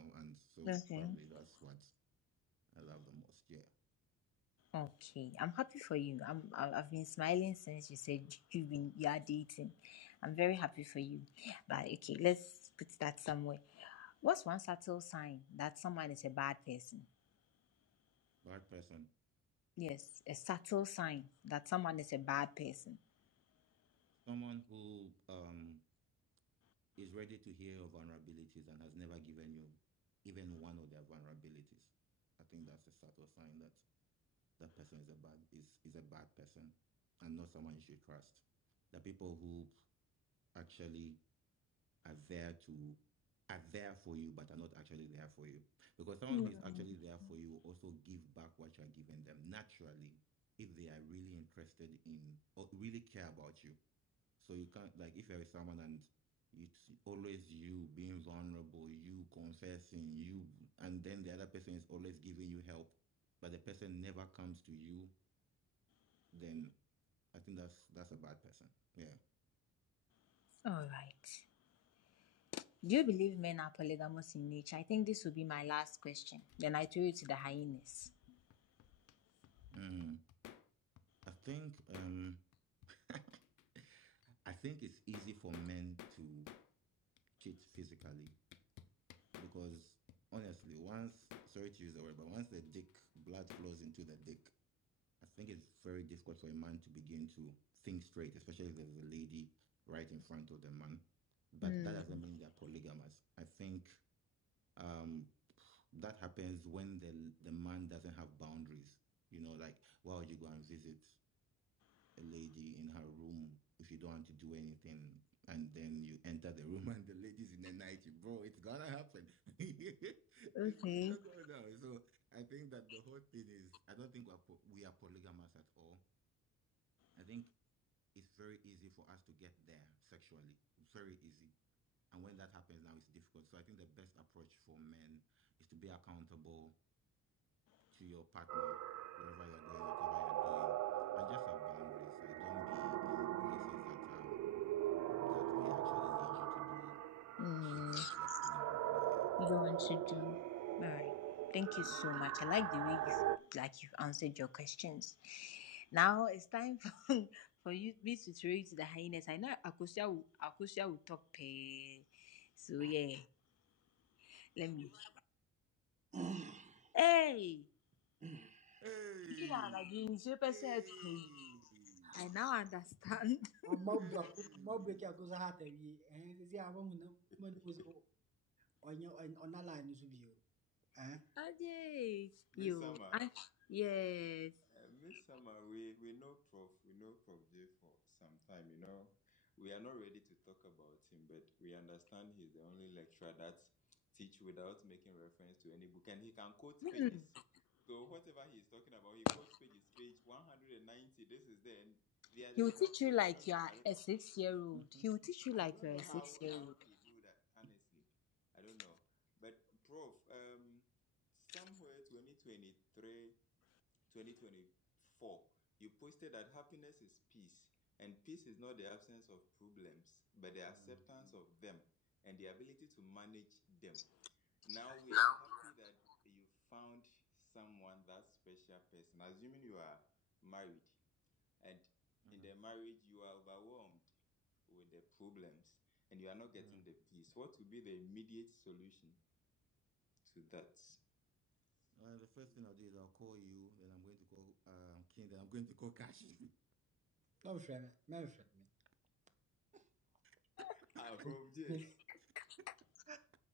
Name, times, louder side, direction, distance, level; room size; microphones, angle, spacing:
voice 1, 0.0-1.9 2.7-3.7 18.4-19.1 24.3-25.8 27.0-29.8 30.2-31.9 32.5-33.7 34.6-36.7 37.2-38.3 38.9-39.8 40.5-41.2 42.0-43.0 43.5-50.2 50.6-53.8 54.4-56.1 56.5-62.9 63.4-65.1 66.3-66.7 67.3-68.7 68.9-69.2 79.7-80.2 81.3-82.4 82.9-83.4 83.7-86.5 87.4-88.3 89.4-89.9 90.3-94.4 95.2-99.5 99.9-101.0 101.5-104.0 104.8-105.3 105.6-109.0 109.3-111.2 112.2-115.2 115.5-122.0 122.3-126.0 127.1-127.5 128.2-131.5 132.1-136.7 137.9-138.8 139.2-140.8 141.2-144.4 145.1-147.0 147.6-149.3 151.8-152.0 168.8-169.9 170.5-172.2 174.0-175.0 204.7-205.1 207.6-207.7 220.7-221.0 232.2-232.5 236.6-236.8 242.0-246.5 250.6-250.7, right 7 dB, 45° right, 0.9 m, -53 dB
voice 2, 0.6-1.2 4.7-12.5 13.0-17.1 19.8-23.0 46.3-46.9 47.2-47.3 70.6-71.4 72.5-78.1 101.6-102.2 120.6-121.2 147.4-148.4 149.4-150.4 150.8-151.1 151.5-153.2 153.5-163.2 164.2-165.1 166.9-167.7 169.4-171.5 172.1-173.8 181.4-182.3 182.6-183.4 183.7-184.5 185.1-185.2 196.8-197.1 199.3-199.4 202.6-206.0 206.4-206.7 211.5-211.6 224.7-224.8 225.1-225.6 250.6-250.7 252.4-252.5, left 12 dB, 55° left, 0.6 m, -40 dB
sound 1, 76.4-79.2 79.4-80.7 81.0-82.6 82.8-82.9 83.3-83.9 84.2-84.3 84.9-86.7 87.2-87.3 87.7-89.8 90.1-94.4, left 12 dB, 85° left, 0.8 m, -60 dB
sound 2, 138.5-153.4, right 14 dB, 70° right, 0.5 m, -41 dB
voice 3, 166.1-166.9 168.2-168.8 172.0-172.3 173.7-174.3 174.5-177.8 178.8-180.3 180.9-181.2 247.4-248.6 249.7-249.8 251.2-251.3 251.7-251.8 253.1-253.2, right 4 dB, 25° right, 1.2 m, -48 dB
voice 4, 177.5-177.9 181.3-181.4 182.5-183.2 184.6-193.7 194.1-197.2 197.9-199.4 199.7-202.0 202.3-204.0 205.5-208.0 208.5-209.0 209.4-210.8 211.3-213.3 214.1-214.7 215.0-215.4 215.8-217.7 218.0-221.8 222.2-224.0 224.6-225.3 225.6-226.0 226.2-230.0 230.4-230.9 231.6-231.8 232.3-234.0 234.7-235.8 236.1-239.2 240.2-241.0 242.4-242.7 250.7-251.9, left 3 dB, 25° left, 1.7 m, -58 dB
7.9 x 5.9 x 5.9 m
cardioid pair, 90°, 30 cm